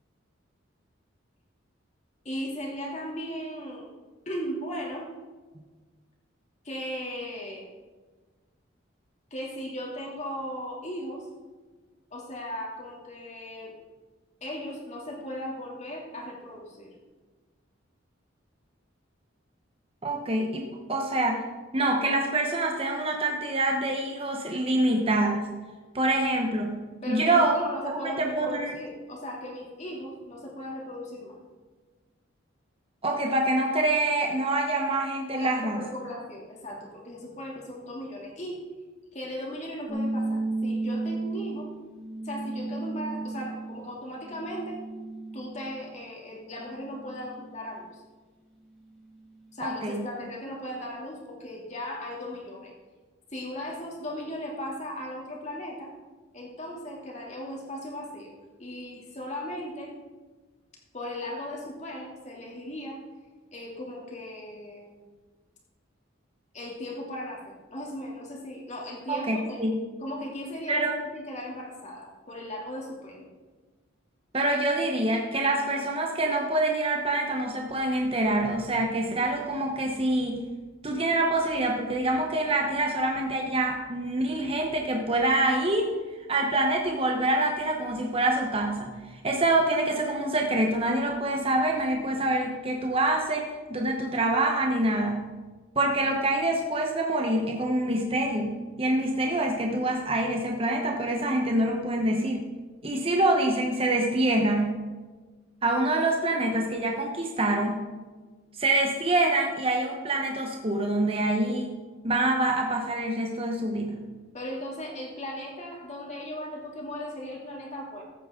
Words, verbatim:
Y sería también bueno que, que si yo tengo hijos, o sea, como que ellos no se puedan volver a reproducir. Ok, y, o sea, no, que las personas tengan una cantidad de hijos limitadas. Por ejemplo, Pero yo que mis hijos no se puedan solamente puedo tener, reproducir, o sea, que mis hijos no se puedan reproducir más. ok, para que no cree, no haya más gente en la Una raza. sobrepoblación, exacto, porque se supone que son dos millones y que de dos millones no puede pasar. Si yo tengo un hijo, o sea, si yo quedo embarazada, o sea, como que automáticamente tú te, eh, eh, las mujeres no puedan dar a luz. O sea, Ok, los extraterrestres no pueden dar a luz porque ya hay dos millones. Si uno de esos dos millones pasa al otro planeta, entonces quedaría un espacio vacío y solamente por el largo de su vuelo se elegiría eh, como que el tiempo para nacer. No sé si, me- no sé si, no, el ok, tiempo, el- sí. como que quién sería Pero, esa mujer en quedar embarazada por el largo de su pelo. pero yo diría que las personas que no pueden ir al planeta no se pueden enterar. O sea, que será algo como que si tú tienes la posibilidad, porque digamos que en la Tierra solamente haya mil gente que pueda ir al planeta y volver a la Tierra como si fuera su casa. Eso tiene que ser como un secreto. Nadie lo puede saber, nadie puede saber qué tú haces, dónde tú trabajas, ni nada. Porque lo que hay después de morir es como un misterio. Y el misterio es que tú vas a ir a ese planeta, pero esa gente no lo pueden decir. Y si lo dicen, se destierran a uno de los planetas que ya conquistaron, se destierran y hay un planeta oscuro donde ahí van a, va a pasar el resto de su vida. Pero entonces el planeta donde ellos van después que mueren sería el planeta bueno.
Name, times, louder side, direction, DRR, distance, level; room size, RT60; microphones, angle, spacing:
voice 1, 2.2-3.9 4.3-5.1 6.6-7.7 9.3-11.3 12.1-13.8 14.4-16.9 27.0-31.4 35.3-38.6 39.1-41.7 42.2-44.8 45.3-48.0 49.5-52.7 53.3-55.9 56.3-59.9 60.9-63.0 63.5-65.1 66.5-69.6 70.0-73.3 114.3-118.0, equal, 35° left, -2 dB, 2.7 m, -37 dB
voice 2, 20.0-21.4 21.7-25.4 25.9-26.8 27.1-27.6 27.8-28.7 33.0-35.8 49.6-50.1 69.1-69.7 70.7-71.0 74.3-80.4 80.8-85.9 86.3-88.9 89.2-95.3 95.8-102.4 102.8-104.8 105.6-107.8 108.6-111.7 112.0-114.0, right 2 dB, 30° right, 1 dB, 1.0 m, -26 dB
sound 1, 39.9-45.9 46.4-47.7, right 2 dB, ahead, 3.3 m, -34 dB
14.5 x 8.6 x 3.8 m, 1.3 s
head